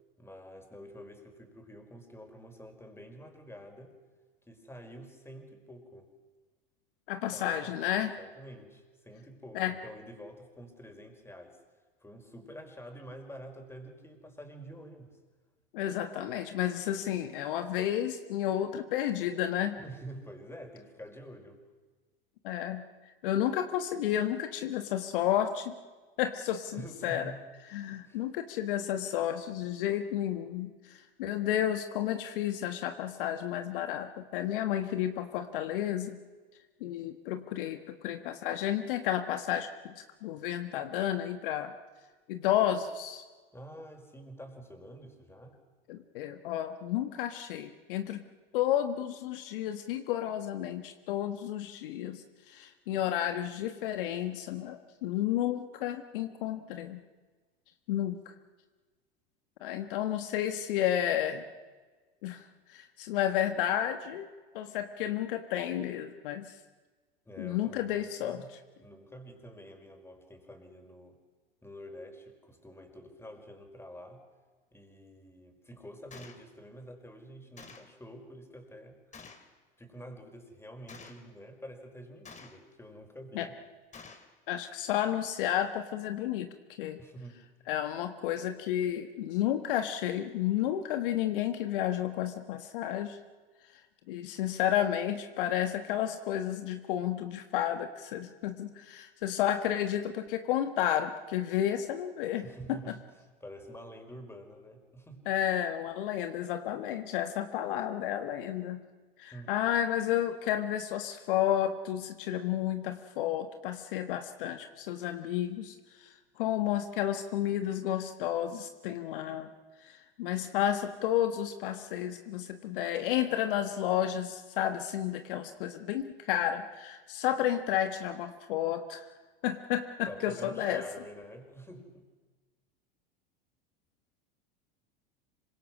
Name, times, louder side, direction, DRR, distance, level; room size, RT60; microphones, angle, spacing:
voice 1, 0.2-4.0 4.5-6.1 7.3-7.8 8.0-11.6 12.0-15.2 19.8-21.6 26.7-27.5 27.9-28.2 43.5-45.6 67.3-71.2 71.6-74.2 74.7-79.2 79.8-83.6 87.0-87.4 102.4-105.3 109.3-109.5 130.1-132.1, equal, 10° left, 4 dB, 5.2 m, -48 dB
voice 2, 7.1-8.1 9.5-9.7 15.7-19.8 22.4-22.8 23.2-25.7 26.2-27.2 27.7-36.2 36.8-41.7 42.3-43.2 45.9-48.2 48.5-57.0 57.9-58.2 59.6-61.4 62.2-62.4 62.7-64.3 64.5-66.5 67.4-68.4 83.3-83.5 84.5-86.5 86.8-87.0 87.7-93.2 94.1-102.8 105.3-108.8 109.2-119.5 119.8-129.1 129.4-130.8, left 11 dB, 65° left, 8 dB, 1.5 m, -31 dB
Gunshot gunfire, 76.1-76.4 77.6-78.0 79.1-79.5 80.9-81.3 82.2-82.7 83.9-84.3, left 5 dB, 25° left, 2.9 m, -50 dB
26.5 x 24.5 x 6.1 m, 1.4 s
hypercardioid pair, 85°, 29 cm